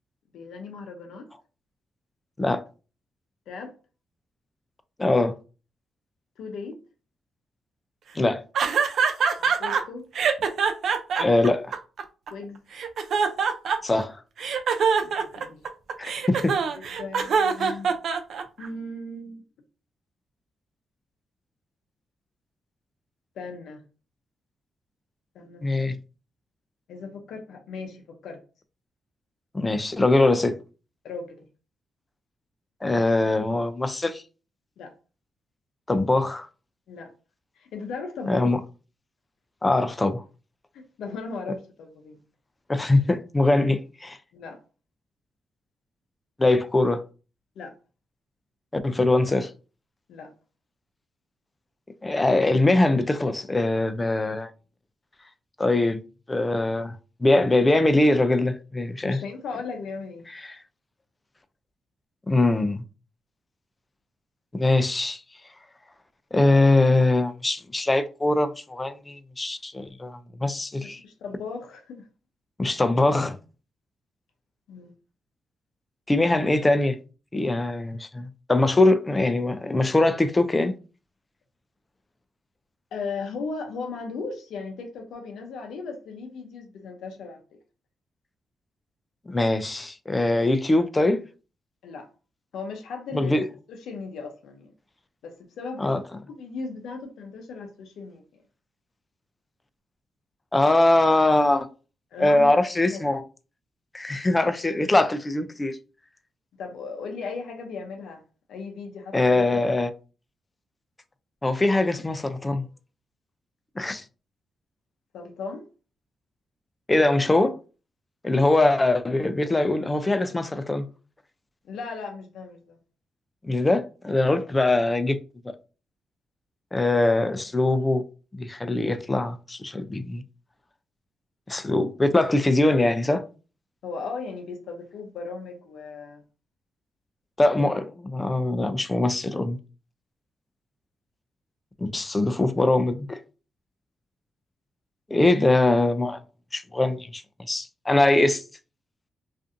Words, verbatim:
بيغني مهرجانات؟ لا. راب؟ اه. تو ديت؟ لا. بوسكو؟ آه لا. ويجز؟ صح. مم، استنى استنى استنى ايه عايزة أفكر في ح- ماشي فكرت. ماشي، راجل ولا ست؟ راجل. آه ممثل؟ لا. طباخ؟ لا. أنت تعرف آه طباخين؟ م... أعرف طبعا. ده أنا معرفش طباخين. مغني؟ لا. لاعب كورة؟ لا. انفلونسر؟ لا. آه المهن بتخلص آه ب... طيب آه بي... بي- بيعمل ايه الراجل ده؟ مش مش عارف. هينفع أقول لك بيعمل إيه. مم. ماشي. آه مش مش لاعب كورة، مش مغني، مش آه، ممثل، مش مش طباخ. مش طباخ. مم. في مهن ايه تانية؟ في يعني مش عارف. طب مشهور يعني، مشهور على التيك توك يعني؟ آه هو هو ما عندهوش يعني تيك توك، هو بينزل عليه بس ليه فيديوز بتنتشر على التيك ماشي. آه يوتيوب طيب؟ توك. لا. هو مش حد اللي بيفتح بالفي... السوشيال ميديا أصلا يعني، بس بسبب اه طيب. أسلوبه الفيديوز بتاعته بتنتشر على السوشيال ميديا يعني. اه آه، غمض معرفش عينك. اسمه. معرفش، يطلع على التلفزيون كتير. طب قول لي أي حاجة بيعملها، أي فيديو حتى لو بيغني. آه هو في حاجة اسمها سرطان؟ سلطان. ايه ده مش هو؟ اللي هو بي- بيطلع يقول هو في حاجة اسمها سرطان. لا لا مش ده مش ده. مش ده؟ ده انا قلت بقى جبته بقى. آه اسلوبه بيخليه يطلع السوشيال ميديا. اسلوب بيطلع التلفزيون يعني صح؟ هو اه يعني بيستضيفوه في برامج و لا م... آه لا مش ممثل قلنا. بيستضيفوه في برامج. ايه ده؟ م- مش مغني، مش ممثل، انا يئست.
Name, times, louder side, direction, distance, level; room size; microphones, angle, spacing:
voice 1, 0.3-1.3 3.5-3.7 6.4-6.8 9.4-10.1 12.3-12.6 15.0-15.6 16.7-17.9 18.6-19.4 23.4-23.8 25.3-25.9 26.9-28.4 31.0-31.5 34.8-34.9 36.9-37.1 37.6-38.5 40.7-42.2 44.3-44.6 47.6-47.7 50.1-50.3 59.0-60.2 70.8-72.1 74.7-74.9 82.9-87.4 91.8-92.1 92.5-93.4 93.7-94.7 95.2-95.9 96.3-98.4 102.1-102.6 102.9-103.0 106.6-108.2 108.5-109.4 115.1-115.6 121.6-122.8 133.8-136.2, left 4 dB, 85° left, 0.5 m, -37 dB
voice 2, 5.0-5.3 8.2-8.4 11.2-11.6 13.8-14.2 16.0-16.5 17.6-17.7 25.6-26.0 29.5-30.6 32.8-34.2 35.9-36.5 38.3-38.6 39.6-40.2 42.7-44.2 46.4-47.0 48.8-49.5 52.0-54.5 55.6-56.0 56.3-56.9 57.2-59.2 60.3-60.6 62.3-62.8 64.5-65.2 66.3-71.0 72.6-73.4 76.1-77.0 77.3-80.7 89.3-91.2 93.1-93.5 95.8-96.0 100.5-101.7 102.2-103.2 103.9-105.8 109.1-109.9 111.4-112.7 113.8-114.0 116.9-117.6 118.2-120.8 123.4-125.2 126.7-128.0 128.3-130.2 131.5-133.2 137.4-139.6 141.8-143.2 145.1-146.2 146.5-147.2 147.5-148.4, left 2 dB, 20° left, 0.3 m, -22 dB
sound 1, 8.6-9.8 10.2-12.3 12.7-14.0 14.4-18.7, right 6 dB, 70° right, 0.3 m, -24 dB
2.5 x 2.4 x 2.5 m
cardioid pair, 85°, 0 cm